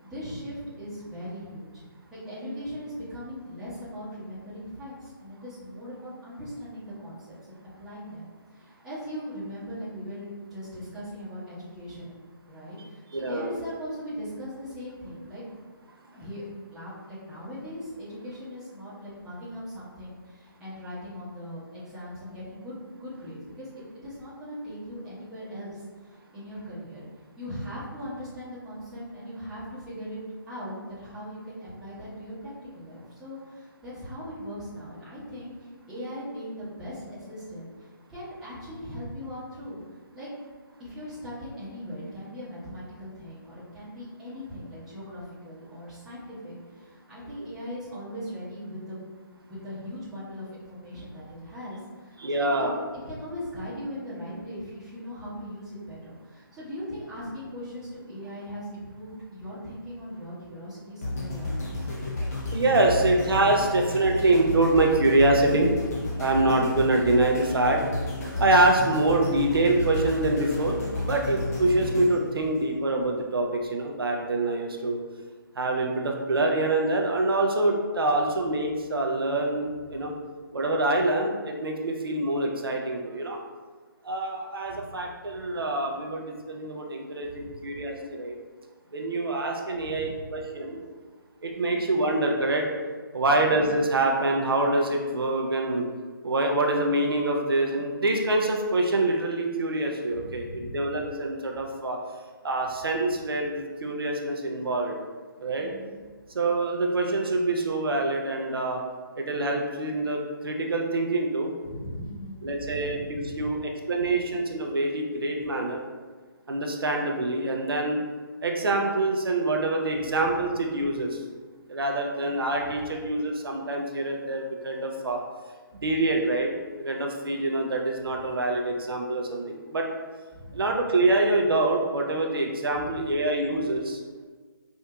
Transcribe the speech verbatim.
This shift is very huge. Like education is becoming less about remembering facts and it is more about understanding the concepts and applying them. As you remember, like we were just discussing about education, right? So here Yeah. itself also we discussed the same thing. Like here la- like nowadays education is not like mugging up something and writing on the exams and getting good good grades, because it, it is not going to take you anywhere else in your career. You have to understand the concept and you have to figure it out that how you can apply that to your practical life. So that's how it works now, and I think AI being the best assistant can actually help you out through, like, if you're stuck in anywhere, it can be a mathematical thing or it can be anything like geographical or scientific. I think A I is always ready with the with the huge bundle of information that it has. So it can Yeah. it can always guide you in the right way if you, if you know how to use it better. So do you think asking questions to A I has improved your thinking or your curiosity somewhere else? Yes, it has definitely improved my curiosity. I'm not gonna deny the fact. I ask more detailed questions than before, but it pushes me to think deeper about the topics. You know, back then I used to have a little bit of blur here and there, and also it also makes uh, learn. You know, whatever I learn, it makes me feel more exciting. You know, uh, as a factor, uh, we were discussing about encouraging curiosity, right? When you ask an A I question, it makes you wonder, correct? Why does this happen? How does it work? And why, what is the meaning of this? And these kinds of questions literally curious you. Okay, it develops some sort of uh, uh, sense where the curiousness involved, right? So the question should be so valid, and uh, it will help you in the critical thinking too. Let's say it gives you explanations in a very great manner, understandably, and then examples and whatever the examples it uses, rather than our teacher uses sometimes here and there we kind of uh, deviate, right? We kind of feel, you know, that is not a valid example or something. But in order to clear your doubt, whatever the example A I uses,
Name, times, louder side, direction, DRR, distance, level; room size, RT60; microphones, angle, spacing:
voice 1, 0.0-1.8 2.1-12.2 12.5-15.4 16.1-23.7 24.0-27.0 27.4-30.2 30.5-39.8 40.1-40.3 40.8-49.0 49.5-52.8 53.1-61.7 84.7-84.9 87.3-87.9 89.8-90.2 91.5-91.8 93.3-93.6 100.1-101.0 105.6-105.9 111.6-113.5 122.6-122.7 125.8-125.9 130.3-130.6 132.7-133.0, equal, 5° right, -13 dB, 1.0 m, -39 dB
voice 2, 13.1-13.5 52.2-52.8 62.5-65.7 66.2-67.8 68.4-75.0 75.6-80.1 80.5-83.4 84.0-88.4 88.9-90.8 91.4-92.7 93.1-95.8 96.2-102.0 102.4-105.0 105.4-105.7 106.3-108.8 109.2-111.5 112.4-115.8 116.5-118.0 118.4-121.2 121.7-125.2 125.8-126.5 126.8-129.9 130.5-134.0, right 2 dB, 80° right, 1 dB, 0.5 m, -25 dB
sound 1, 61.0-73.2 73.8-73.9, left 2 dB, 40° left, 0.9 m, -32 dB
4.5 x 2.6 x 2.3 m, 1.4 s
hypercardioid pair, 155°, 12 cm